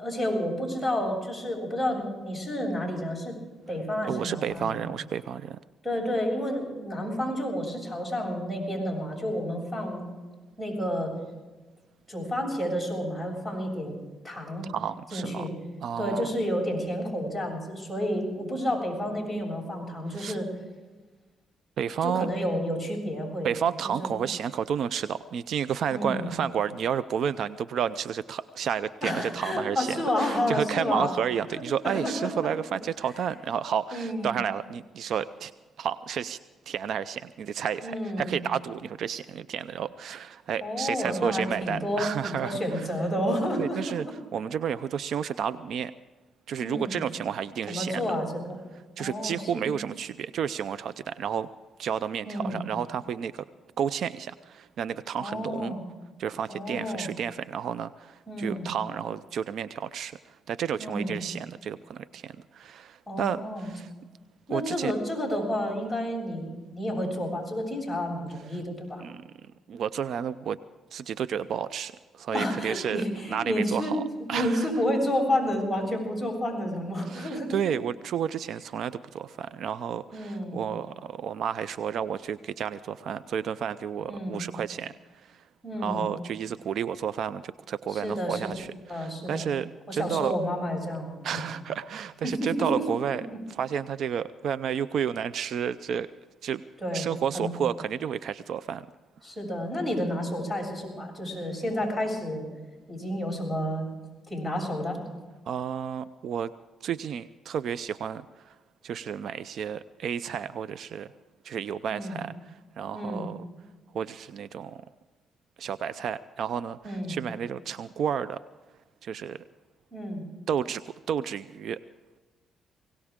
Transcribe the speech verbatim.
而且我不知道，就是我不知道你是哪里人，是北方还是？我是北方人，我是北方人。对对，因为南方就我是潮汕那边的嘛，就我们放那个煮番茄的时候，我们还会放一点糖糖进去，哦、对，就是有点甜口这样子。所以我不知道北方那边有没有放糖，就是北方就可能有有区别会。北方糖口和咸口都能吃到。你进一个饭馆、嗯、饭馆，你要是不问他，你都不知道你吃的是糖，下一个点的是糖的还是咸的，啊、就和开盲盒一样。对，你说，哎，师傅来个番茄炒蛋，然后好端上来了，你你说好是甜的还是咸的，你得猜一猜，嗯、还可以打赌，你说这咸的甜的，然后。哎，谁猜错了谁买单？多选择的哦。对，但是我们这边也会做西红柿打卤面，就是如果这种情况下一定是咸的，嗯这个、就是几乎没有什么区别，就是西红柿炒鸡蛋，然后浇到面条上，嗯、然后它会那个勾芡一下，让那个汤很浓，哦、就是放些淀粉、哦、水淀粉，然后呢就有汤，然后就着面条吃。但这种情况一定是咸的，嗯、这个不可能是甜的。哦、那我之前这个这个的话，应该你你也会做吧？这个听起来蛮容易的，对吧？嗯。我做出来的我自己都觉得不好吃，所以肯定是哪里没做好。你, 你是不会做饭的，完全不做饭的人吗？对，我出国之前从来都不做饭，然后我、嗯、我妈还说让我去给家里做饭，做一顿饭给我五十块钱，嗯、然后就一直鼓励我做饭嘛，就在国外能活下去。是呃、是但是真到了，我妈妈也这样。但是真到了国外，发现它这个外卖又贵又难吃，这就生活所迫，肯定就会开始做饭了。是的，那你的拿手菜是什么？就是现在开始已经有什么挺拿手的？呃，我最近特别喜欢，就是买一些 A 菜，或者是就是油麦菜，嗯、然后、嗯、或者是那种小白菜，然后呢、嗯、去买那种成罐的，就是豆豉豆豉鱼。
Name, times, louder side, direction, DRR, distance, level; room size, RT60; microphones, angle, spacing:
voice 1, 0.0-3.4 3.7-4.9 5.8-10.1 10.6-11.1 12.1-14.0 14.2-14.7 15.1-15.5 16.0-20.5 22.0-23.5 24.0-24.2 25.9-26.3 29.0-31.1 31.8-32.3 33.9-34.4 37.8-38.4 40.6-44.1 46.6-47.1 47.7-48.6 49.0-49.7 52.3-52.6 55.2-55.8 56.5-57.1 58.3-58.7 60.8-61.2 63.1-63.7 64.5-69.0 72.3-74.0 74.3-77.7 80.1-80.6 84.0-84.4 85.6-86.1 87.9-88.5 88.9-89.5 89.9-91.5 92.2-92.8 96.8-97.1 97.3-97.5 99.2-102.5 102.9-103.9 104.3-105.0 111.9-112.2 112.9-113.3 116.8-117.2 119.9-120.2, equal, 5° right, 1 dB, 7.2 m, -30 dB
voice 2, 4.0-5.6 14.6-15.5 15.8-16.3 20.1-20.4 21.8-22.3 23.4-35.5 35.8-36.4 36.7-42.9 43.6-44.0 44.3-45.9 46.5-48.2 49.0-51.5 51.8-53.4 53.8-55.8 56.2-63.9 64.5-64.9 69.0-69.2 69.7-70.6 70.9-73.0 73.3-74.0 74.3-74.7 77.0-84.9 85.2-85.4 85.8-90.4 91.2-93.2 93.5-96.1 96.4-96.6 96.9-98.9 105.5-106.5 106.8-108.5 108.8-111.1 111.4-112.3 112.8-113.4 113.9-114.8 115.6-118.4 119.0-119.4 120.5-121.8, right 8 dB, 65° right, 15 dB, 0.5 m, -31 dB
22.0 x 18.0 x 3.7 m, 1.3 s
cardioid pair, 90°, 0 cm